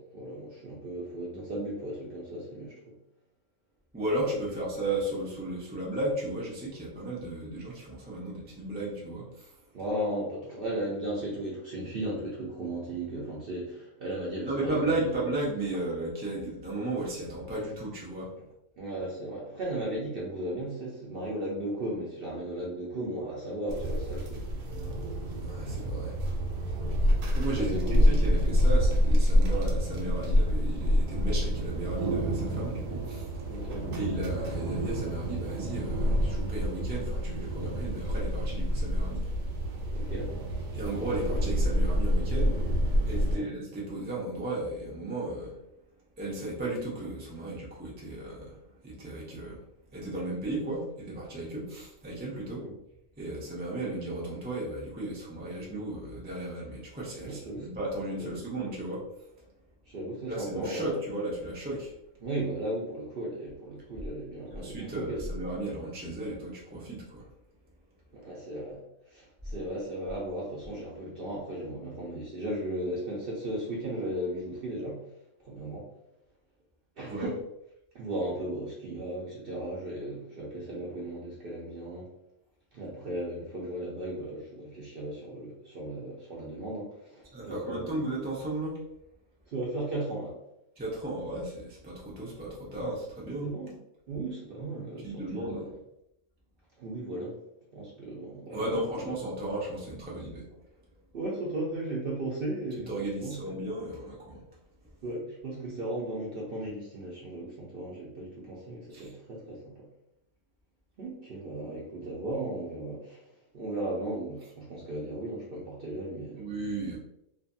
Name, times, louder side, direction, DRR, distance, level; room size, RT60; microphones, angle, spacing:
voice 1, 0.0-2.7 4.3-4.4 9.7-15.1 18.8-24.4 27.5-28.2 33.5-33.9 39.9-40.3 43.1-43.5 52.6-52.7 57.1-57.7 58.2-58.4 59.9-60.8 62.2-65.2 68.1-68.8 69.1-75.0 75.4-75.9 77.0-77.3 77.9-82.1 82.7-87.9 89.5-90.4 93.4-93.8 94.1-95.7 96.8-97.4 97.7-99.1 101.1-102.9 103.2-103.5 105.0-109.7 111.0-113.2 113.5-116.5, right 1 dB, 55° right, -4 dB, 0.6 m, -36 dB
voice 2, 3.9-9.5 14.4-18.3 25.4-26.2 27.3-33.3 33.9-39.3 40.7-42.6 43.1-45.5 46.2-48.6 48.8-49.6 49.9-52.6 53.2-59.0 59.4-59.5 60.3-61.9 64.5-67.3 77.0-77.3 87.3-88.8 90.8-93.5 95.0-95.8 98.5-100.5 102.8-104.4 108.9-109.1 116.4-117.0, right 1 dB, 15° right, -5 dB, 0.3 m, -35 dB
sound 1, 23.7-43.3, equal, 80° right, 1.1 m, -27 dB
2.6 x 2.5 x 2.6 m, 0.81 s
omnidirectional pair, 1.4 m